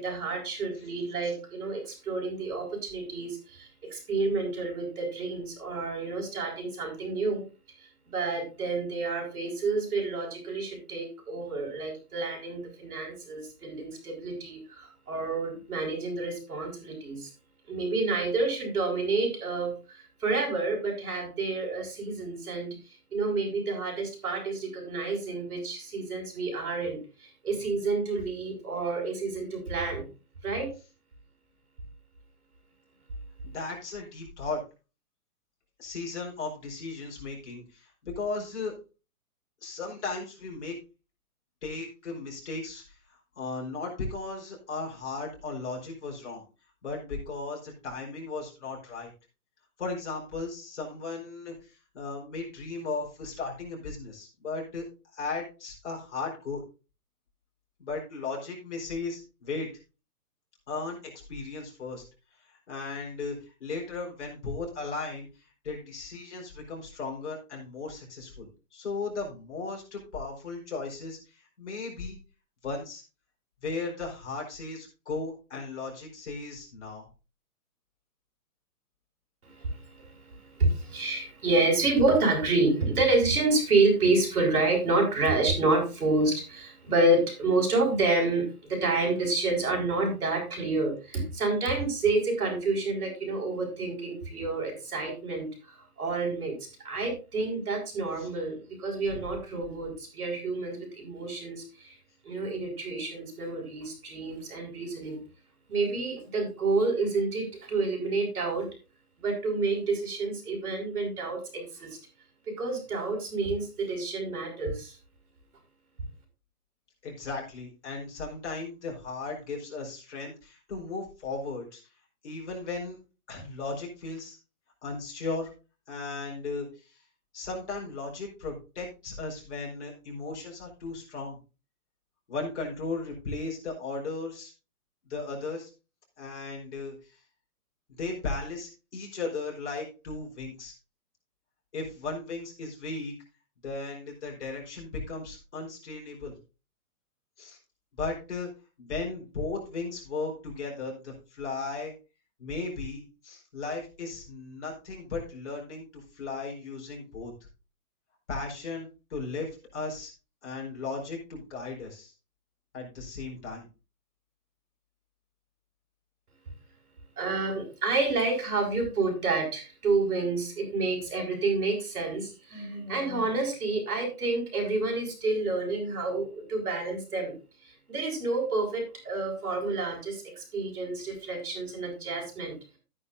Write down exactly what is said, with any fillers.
The heart should lead like, you know, exploring the opportunities, experimental with the dreams, or, you know, starting something new. But then there are phases where logically should take over, like planning the finances, building stability, or managing the responsibilities. Maybe neither should dominate uh, forever, but have their uh, seasons. And, you know, maybe the hardest part is recognizing which seasons we are in, a season to leave or a season to plan, right? That's a deep thought. Season of decisions making, because uh, sometimes we make take mistakes, uh, not because our heart or logic was wrong, but because the timing was not right. For example, someone uh, may dream of starting a business but uh, adds a hard goal, but logic may says wait, earn experience first. And uh, later, when both align, their decisions become stronger and more successful. So the most powerful choices may be ones where the heart says go and logic says now. Yes, we both agree. The decisions feel peaceful, right? Not rushed, not forced. But most of them, the time decisions are not that clear. Sometimes there's a confusion, like, you know, overthinking, fear, excitement, all mixed. I think that's normal because we are not robots. We are humans with emotions, you know, intuitions, memories, dreams, and reasoning. Maybe the goal isn't it to eliminate doubt, but to make decisions even when doubts exist, because doubts means the decision matters. Exactly. And sometimes the heart gives us strength to move forwards, even when logic feels unsure. And uh, sometimes logic protects us when uh, emotions are too strong. One control replace the orders, the others, and uh, they balance each other like two wings. If one wings is weak, then the direction becomes unsustainable. But uh, when both wings work together, the fly, maybe life is nothing but learning to fly using both passion to lift us and logic to guide us at the same time. Um, I like how you put that, two wings. It makes everything make sense. And honestly, I think everyone is still learning how to balance them. There is no perfect uh, formula, just experience, reflections, and adjustment.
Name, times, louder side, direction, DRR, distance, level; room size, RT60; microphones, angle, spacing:
voice 1, 0.0-7.4 7.8-17.3 17.7-30.1 30.4-30.7 79.4-96.6 96.8-101.9 102.2-105.2 105.7-108.7 109.2-112.0 112.5-115.0 167.2-177.3 177.6-182.6, right 3 dB, 70° right, 2 dB, 6.0 m, -29 dB
voice 2, 33.4-34.6 35.8-38.7 39.6-40.8 41.6-46.4 46.8-49.1 49.8-54.8 55.1-56.6 57.8-59.7 60.7-62.0 62.4-72.2 72.6-73.0 73.6-77.0 98.2-98.3 99.0-99.2 117.0-121.8 122.2-123.0 123.3-124.4 124.8-125.5 125.9-127.0 127.3-131.4 132.3-134.5 135.0-135.7 136.2-137.2 138.0-140.7 141.7-143.1 143.6-146.4 147.4-147.6 148.0-148.5 148.8-151.9 152.4-157.3 158.3-160.1 160.4-162.1 162.7-163.7, left 3 dB, 50° left, -1 dB, 4.5 m, -36 dB
13.0 x 9.6 x 2.6 m, 0.31 s
hypercardioid pair, 175°, 46 cm